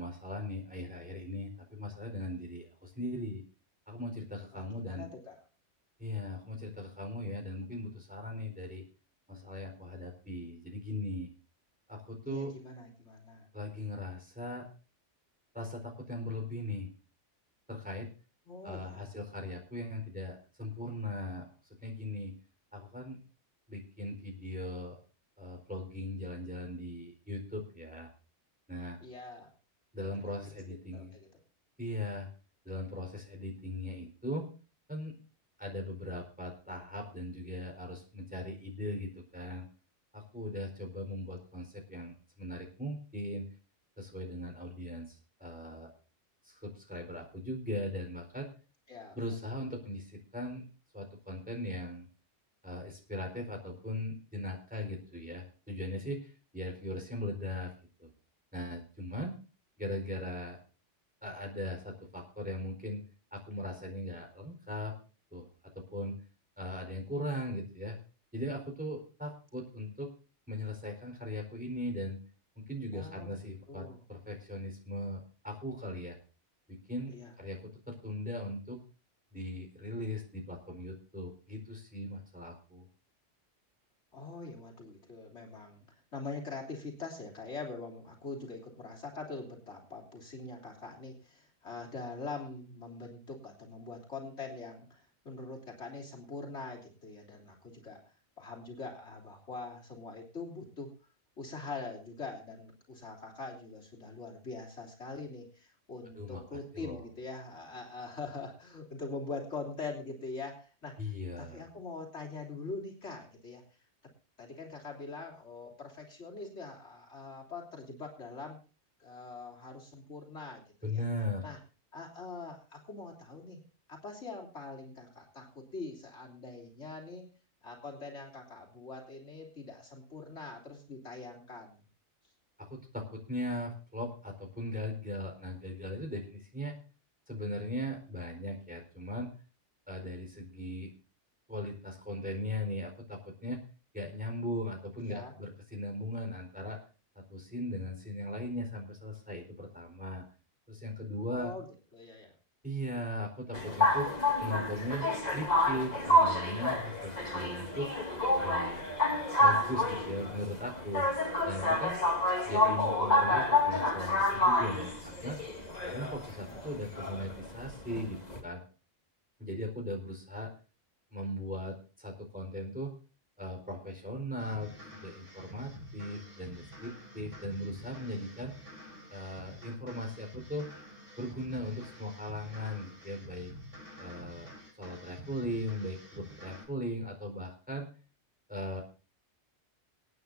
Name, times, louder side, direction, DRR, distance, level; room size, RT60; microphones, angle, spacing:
voice 1, 0.0-3.4 3.9-5.1 6.0-8.8 9.3-11.3 11.9-12.5 13.5-14.6 15.5-16.9 17.7-18.1 18.6-21.5 21.8-22.3 22.7-23.2 23.7-25.0 25.4-28.1 28.7-29.0 29.9-31.2 31.8-32.3 32.6-34.5 34.9-35.1 35.6-39.7 40.1-43.5 44.0-45.9 46.4-48.5 49.1-50.6 50.9-52.1 52.6-57.7 58.0-58.1 58.5-59.4 59.8-60.6 61.2-63.0 63.3-64.9 65.3-65.5 65.7-66.2 66.6-68.0 68.3-70.1 70.5-72.2 72.7-76.2 76.7-78.8 79.3-82.8 106.1-107.0 111.0-111.6 120.8-121.5 132.6-136.7 137.3-139.3 139.9-140.9 141.5-143.6 143.9-146.8 147.1-150.2 150.7-151.5 152.6-154.1 154.4-157.9 158.4-158.9 159.4-161.1 161.4-162.0 162.4-165.4 165.8-168.6 169.4-170.5 171.1-172.9 173.4-178.5 179.1-180.7 181.2-183.5 184.0-184.5 184.8-187.9 188.5-188.8, left 1 dB, 5° right, 3 dB, 4.5 m, -39 dB
voice 2, 4.5-5.4 12.3-13.5 18.5-19.1 29.0-29.5 30.2-30.4 30.9-31.3 48.9-49.4 72.9-73.3 73.7-74.0 77.1-77.3 84.1-85.9 86.1-98.0 98.4-100.9 101.4-113.6 114.4-118.6 119.0-121.0 121.4-121.6 121.9-123.6 123.9-127.3 127.6-131.8 145.1-145.3 151.3-151.7 151.9-152.3 166.3-166.8, left 3 dB, 70° left, -2 dB, 3.6 m, -43 dB
sound 1, 153.5-168.4, left 1 dB, 35° left, 2.2 m, -29 dB
sound 2, 174.4-186.7, equal, 30° right, 6.2 m, -49 dB
26.5 x 9.4 x 2.7 m, 0.35 s
omnidirectional pair, 1.2 m